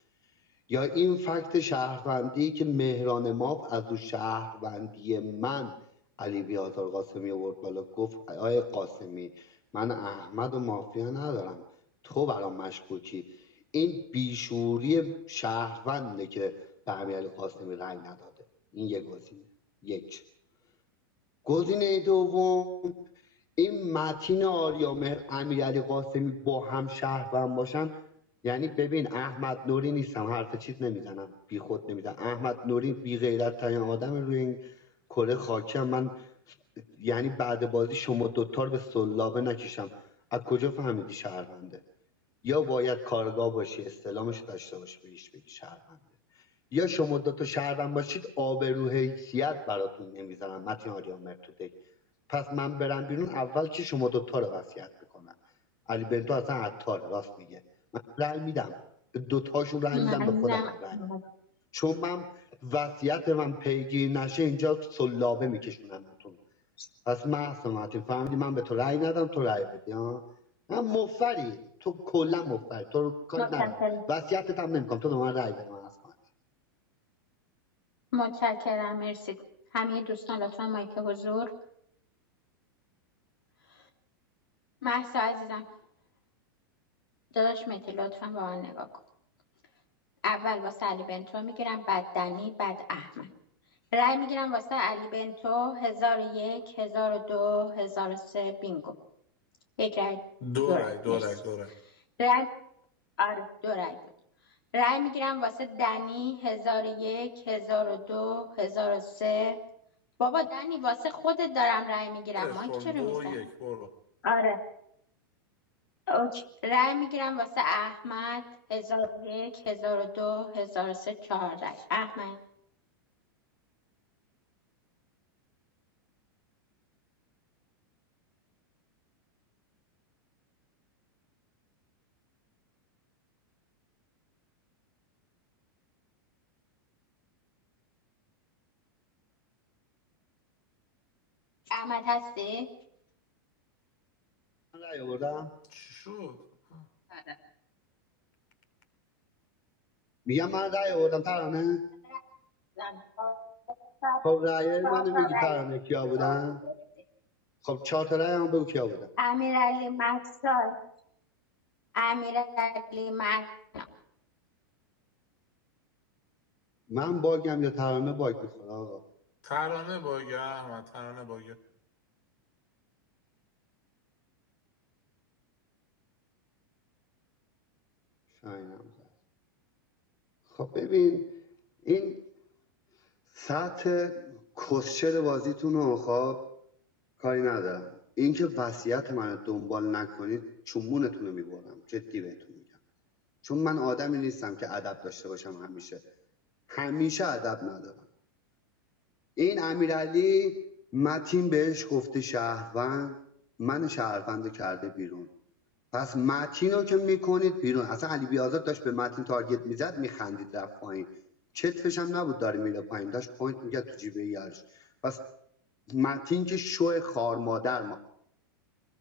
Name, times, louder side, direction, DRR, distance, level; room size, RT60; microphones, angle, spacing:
voice 1, 0.7-5.7 6.2-9.5 9.7-11.6 12.0-13.2 13.7-16.5 16.9-18.3 18.7-19.4 19.8-20.2 21.4-22.9 23.6-27.9 28.4-34.7 35.1-36.3 37.0-39.9 40.3-41.8 42.4-46.0 46.7-51.3 51.6-51.7 52.3-54.9 55.1-55.3 55.9-57.6 58.2-58.7 59.1-60.9 61.7-62.3 62.6-66.4 67.1-70.2 70.7-73.7 74.1-76.1 144.7-145.5 150.3-151.8 154.2-156.6 157.6-159.1 166.9-169.0 178.4-178.8 180.5-181.2 181.8-182.1 183.4-186.4 187.2-187.9 188.2-192.6 193.4-195.9 196.7-197.9 199.4-200.5 200.9-203.2 203.6-205.3 205.9-211.1 211.5-214.6 215.0-215.2 215.9-218.0, left 5 dB, 30° left, 4 dB, 2.7 m, -30 dB
voice 2, 59.9-61.2 66.8-66.9 73.4-74.0 78.1-79.4 79.7-81.5 84.8-85.6 87.3-88.9 90.2-93.3 93.9-98.9 99.8-100.2 100.7-101.2 102.2-102.5 103.2-104.0 104.7-109.6 110.2-113.3 114.2-114.6 116.1-118.4 118.7-122.4 141.7-142.7 147.1-147.2 152.1-152.2 152.8-153.4 154.0-154.2 154.8-155.6 156.2-156.4 156.6-156.7 159.2-160.8 161.9-163.5 163.7-163.8, left 4 dB, 80° left, 4 dB, 3.2 m, -30 dB
voice 3, 100.4-101.7 112.4-113.9 145.7-146.4 146.7-146.9 169.5-171.6, left 9 dB, 55° left, 10 dB, 3.7 m, -34 dB
25.5 x 21.0 x 5.0 m, 0.69 s
hypercardioid pair, 110°, 12 cm